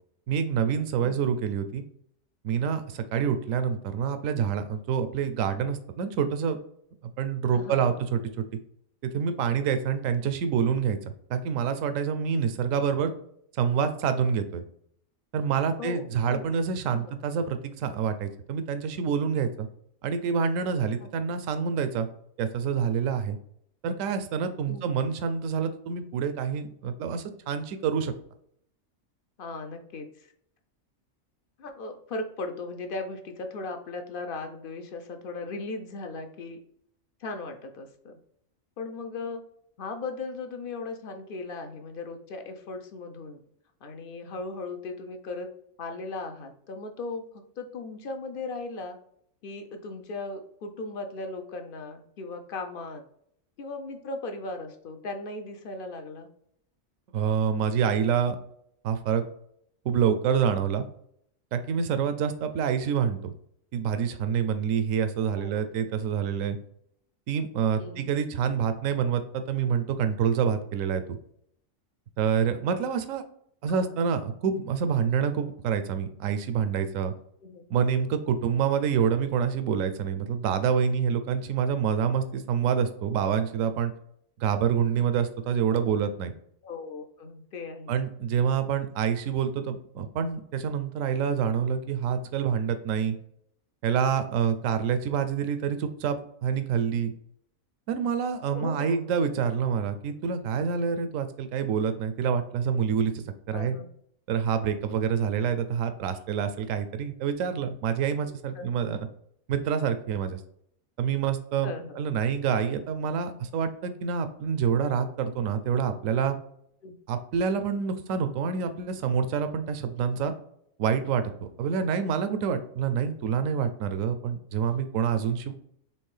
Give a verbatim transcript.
मी एक नवीन सवय सुरू केली होती. मी ना सकाळी उठल्यानंतर ना आपल्या झाडा जो आपले गार्डन असतात ना, छोटंसं आपण हां, रोपं हां. लावतो छोटी-छोटी. तिथे मी पाणी द्यायचं आणि त्यांच्याशी बोलून घ्यायचं. का की मला असं वाटायचं मी निसर्गाबरोबर संवाद साधून घेतोय. तर मला ते हो, झाड पण असं शांतताचं प्रतीक सा वाटायचं. तर मी त्यांच्याशी बोलून घ्यायचं आणि काही भांडणं झाली, तर त्यांना सांगून द्यायचं, की असं-असं झालेलं आहे. तर काय असतं ना, हो. तुमचं मन शांत झालं, तर तुम्ही पुढे काही मतलब असं छानशी करू शकता. हां, नक्कीच. हां, अ, फरक पडतो म्हणजे त्या गोष्टीचा थोडा आपल्यातला राग, द्वेष असा थोडा रिलीज झाला, की छान वाटत असतं. पण मग अ, हा बदल जो तुम्ही एवढा छान केला आहे, म्हणजे रोजच्या एफर्ट्समधून आणि हळू-हळू ते तुम्ही करत आलेला आहात. तर मग तो फक्त तुमच्यामध्ये राहिला, की तुमच्या कुटुंबातल्या लोकांना किंवा कामात किंवा मित्रपरिवार असतो त्यांनाही दिसायला लागला? अ, माझी आईला हा फरक खूप लवकर जाणवला. का की मी सर्वात जास्त आपल्या आईशी भांडतो, की भाजी छान नाही बनली, हे असं झालेलं आहे, हो. ते तसं झालेलं आहे. ती अ, हं, ती हं. कधी छान भात नाही बनवत ना, तर मी म्हणतो कंट्रोलचा भात केलेला आहे तू. तर मतलब असं असं हां. असतं ना, खूप असं भांडणं खूप करायचा मी. आईशी भांडायचं. हं, हं. मग नेमकं कुटुंबामध्ये एवढं मी कोणाशी बोलायचं नाही. मतलब दादा-वहिनी हे लोकांशी माझा मजा-मस्ती संवाद असतो. बाबांशी तर आपण घाबरगुंडीमध्ये असतो, तर एवढं बोलत नाही. हो, हो. ते आहे. पण जेव्हा आपण आईशी बोलतो, तर पण त्याच्यानंतर आईला जाणवलं, की हा आजकाल भांडत नाही. ह्याला अ, कारल्याची भाजी दिली तरी चुपचाप ह्यानी खाल्ली. तर मला अ, मग आई हो. एकदा विचारलं मला, की "तुला काय झालंय रे? तू आजकाल काही बोलत नाही." तिला वाटलं असं मुली-मुलीचं चक्कर हां, आहे. हां. तर हा ब्रेकअप वगैरे झालेला आहे, तर हा त्रासलेला असेल काहीतरी. तर विचारलं. माझी आई माझ्यासारखी म अ, मित्रासारखी आहे माझ्या. तर मी मस्त हां, हां. म्हणलं, "नाही गं आई." आता मला असं वाटतं, की ना आपण जेवढा राग करतो ना, तेवढा आपल्याला हं. आपल्याला पण नुकसान होतो आणि आपल्या समोरच्याला पण त्या शब्दांचा वाईट वाटतो. बोलला, "नाही मला कुठे वाटतं?" म्हणलं, "नाही तुला नाही वाटणार गं, पण जेव्हा मी कोणा अजूनशी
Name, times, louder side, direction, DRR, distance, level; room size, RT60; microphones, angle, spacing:
voice 1, 0.3-1.8 2.4-6.6 7.0-8.4 9.1-11.0 11.3-13.1 13.6-14.6 15.3-19.7 20.0-22.1 22.4-23.4 23.8-28.1 57.1-58.4 58.8-59.3 59.8-60.9 61.5-63.3 63.7-66.6 67.3-71.2 72.2-73.2 73.6-77.1 77.7-83.9 84.4-86.3 87.9-93.1 93.8-97.1 97.9-103.1 103.5-103.8 104.3-109.0 109.5-110.4 111.0-116.3 117.1-120.3 120.8-121.3 121.6-125.5, right 7 dB, 80° right, 9 dB, 1.0 m, -27 dB
voice 2, 7.5-8.0 15.8-16.4 16.9-17.1 21.0-21.1 24.7-24.8 29.4-30.3 31.6-36.6 37.2-38.2 38.8-39.4 39.8-43.4 43.8-45.5 45.8-47.2 47.6-49.0 49.4-53.0 53.6-56.3 62.4-62.5 65.3-65.7 67.8-68.2 73.7-73.9 77.4-77.6 78.5-78.6 86.6-88.0 98.5-99.0 103.5-103.9 108.5-108.7 111.6-112.0 116.8-116.9, left 3 dB, 55° left, 6 dB, 0.6 m, -37 dB
4.4 x 3.4 x 3.2 m, 0.69 s
omnidirectional pair, 1.4 m